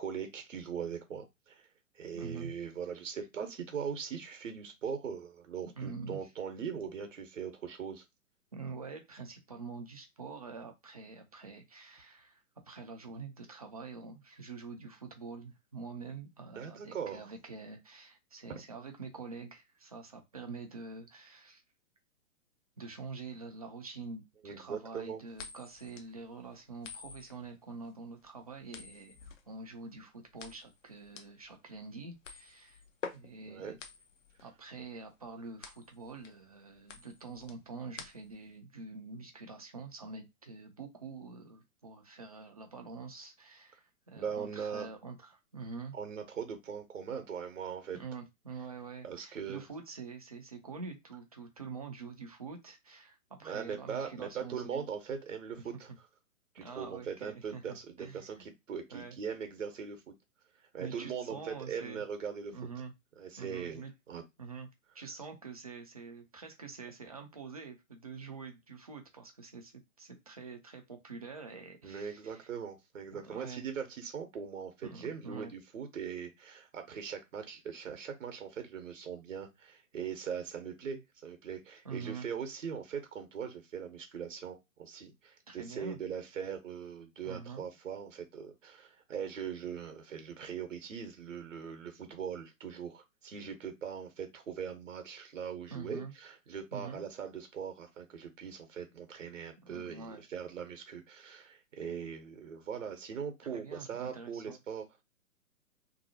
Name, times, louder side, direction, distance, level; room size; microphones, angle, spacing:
voice 1, 0.0-1.7 1.9-8.0 16.6-17.3 18.5-18.6 24.4-25.2 33.4-33.7 44.2-44.9 45.9-48.0 49.0-49.6 53.4-55.9 56.5-60.1 60.7-62.5 63.2-63.8 64.1-64.2 71.8-104.9, right 7 dB, 60° right, 0.8 m, -40 dB
voice 2, 2.1-2.5 5.8-6.2 8.5-21.6 22.8-32.8 33.1-33.8 34.4-46.0 47.9-54.9 55.6-55.8 56.6-58.3 58.9-59.2 60.8-62.0 62.5-62.9 63.4-63.9 64.4-64.7 64.9-72.5 73.1-73.7 74.8-75.5 81.8-82.3 85.5-86.0 87.2-87.7 95.7-96.1 96.7-97.0 99.6-100.2 103.4-104.6, right 4 dB, 30° right, 0.4 m, -46 dB
sound 1, 25.3-38.5, left 6 dB, 60° left, 0.7 m, -49 dB
2.7 x 2.0 x 2.7 m
figure-of-eight pair, 125°, 42 cm